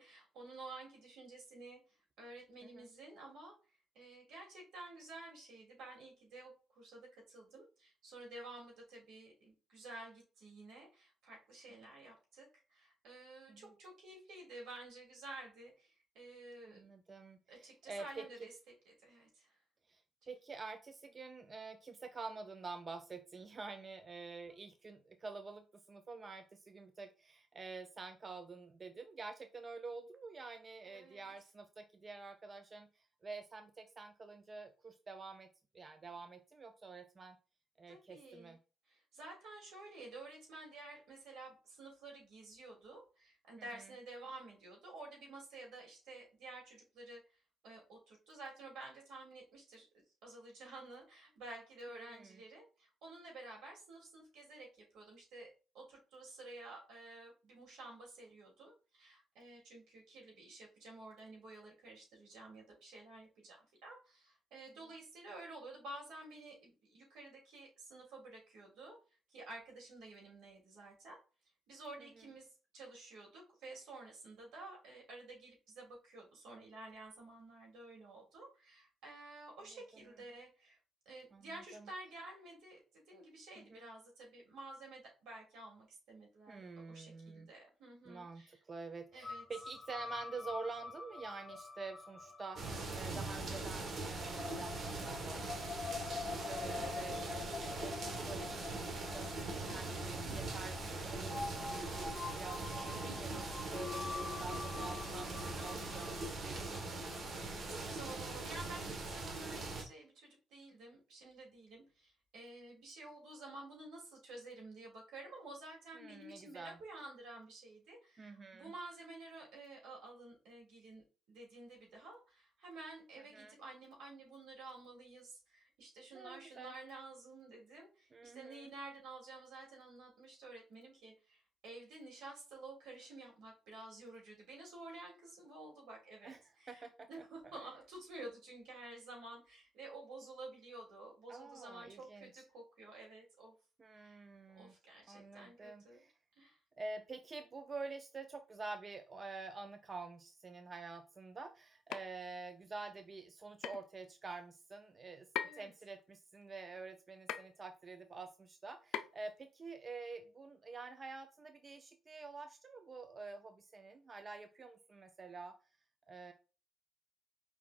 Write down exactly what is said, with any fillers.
Onun o anki düşüncesini Hı hı. öğretmenimizin ama, eee, gerçekten güzel bir şeydi. Ben iyi ki de o kursa da katıldım. Sonra devamı da tabii, güzel gitti yine. Farklı şeyler yaptık. Hı Eee, hı. çok çok keyifliydi bence, güzeldi. Eee, Anladım. açıkçası Eee, annem de peki destekledi, evet. Peki, ertesi gün, eee, kimse kalmadığından bahsettin. Yani, eee, ilk gün kalabalıktı sınıf ama ertesi gün bir tek, eee, sen kaldın dedin. Gerçekten öyle oldu mu? Yani, eee, diğer Evet. sınıftaki diğer arkadaşların ve sen bir tek sen kalınca kurs devam et yani devam etti mi yoksa öğretmen, eee, kesti mi? Tabii. Zaten şöyleydi, öğretmen diğer mesela sınıfları geziyordu, hani, Hı hı. dersine devam ediyordu. Orada bir masaya da, işte, diğer çocukları, eee, oturttu. Zaten o bence tahmin etmiştir, ııı, azalacağını belki de Hımm. öğrencilerin. Onunla beraber sınıf sınıf gezerek yapıyordum. İşte, oturttuğu sıraya, eee, bir muşamba seriyordu. Eee, çünkü kirli bir iş yapacağım orada, hani, boyaları karıştıracağım ya da bir şeyler yapacağım filan. Eee, dolayısıyla öyle oluyordu. Bazen beni i yukarıdaki sınıfa bırakıyordu ki arkadaşım da benimleydi zaten. Biz Hı orada hı. ikimiz çalışıyorduk ve sonrasında da, eee, arada gelip bize bakıyordu. Sonra ilerleyen zamanlarda öyle oldu. Eee, o Anladım. şekilde. Eee, diğer Anladım. çocuklar gelmedi. Dediğim gibi Hı şeydi hı. biraz da tabii, malzeme de belki almak istemediler o o Hımm. şekilde. Hı hı. Mantıklı, evet. Peki, Evet. ilk denemende zorlandın mı? Yani, işte, sonuçta, eee, daha önceden, eee, yaptığından bahsettin, eee, ve açıkçası söylediğin gibi sınıfta kendi yetersiz olabilirsin. Biraz motivasyonun düşüyor olabilir, biraz bunaltman lazım diyebilir miyiz? Yo, ya, ben hiçbir zaman öyle şey bir çocuk değildim, şimdi de değilim. Eee, bir şey olduğu zaman bunu nasıl çözerim diye bakarım ama o zaten benim Hımm, ne için merak güzel. uyandıran bir şeydi. Hı Bu hı. malzemeleri, eee, a alın, eee, gelin dediğinde bir daha hemen Hı eve hı. gidip anneme, "Anne, bunları almalıyız, işte, Hıı, şunlar güzel. şunlar lazım." dedim. Hı İşte, neyi hı. nereden alacağımı zaten anlatmıştı öğretmenim ki evde nişastalı o karışım yapmak biraz yorucuydu. Beni zorlayan kısım bu oldu bak, evet. Tutmuyordu çünkü her zaman ve o bozulabiliyordu. Bozulduğu A! zaman çok kötü İlginç. kokuyor. Evet, of. Hımm, Of, gerçekten anladım. kötü. Eee, peki, bu, böyle, işte, çok güzel bir, eee, anı kalmış senin hayatında. Eee, güzel de bir sonuç ortaya çıkarmışsın. Eee, s temsil Evet. etmişsin ve öğretmenin seni takdir edip asmış da. Eee, peki, eee, bun yani, hayatında bir değişikliğe yol açtı mı bu, eee, hobi senin? Hâlâ yapıyor musun mesela? Eee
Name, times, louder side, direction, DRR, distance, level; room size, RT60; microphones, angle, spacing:
voice 1, 0.0-1.8 2.2-3.6 3.9-16.9 17.5-18.5 19.0-19.6 30.9-31.3 37.9-38.6 38.9-47.2 47.6-49.9 50.2-69.0 69.3-71.2 71.7-80.8 81.1-88.6 89.1-89.4 96.6-97.2 103.9-104.0 105.6-105.7 106.4-106.7 107.4-143.5 143.9-146.1 146.3-146.6 155.4-155.7, right 2 dB, 80° right, -2 dB, 2.5 m, -52 dB
voice 2, 16.7-18.3 19.9-35.5 35.7-37.4 37.8-38.6 43.6-43.9 51.9-52.4 80.0-80.2 81.3-81.9 83.6-83.9 86.5-87.5 88.1-88.4 88.7-106.2 106.4-106.8 116.0-116.8 118.2-118.7 123.3-123.5 126.1-126.7 128.1-128.7 136.2-136.4 136.7-137.1 137.4-137.5 141.3-142.4 143.8-144.7 145.1-146.1 146.8-155.3 155.5-165.5 166.1-166.3, right 4 dB, 35° right, 8 dB, 0.4 m, -48 dB
sound 1, 89.2-107.4, left 4 dB, 25° left, 0.9 m, -46 dB
Korea Seoul Rain Rooftop, 92.6-109.8, right 3 dB, 55° right, 1.2 m, -42 dB
sound 2, 151.9-152.1 153.6-153.8 155.4-155.7 157.3-157.5 158.9-159.3, left 10 dB, 85° left, 0.3 m, -40 dB
4.7 x 3.8 x 2.3 m, 0.34 s
cardioid pair, 90°, 0 cm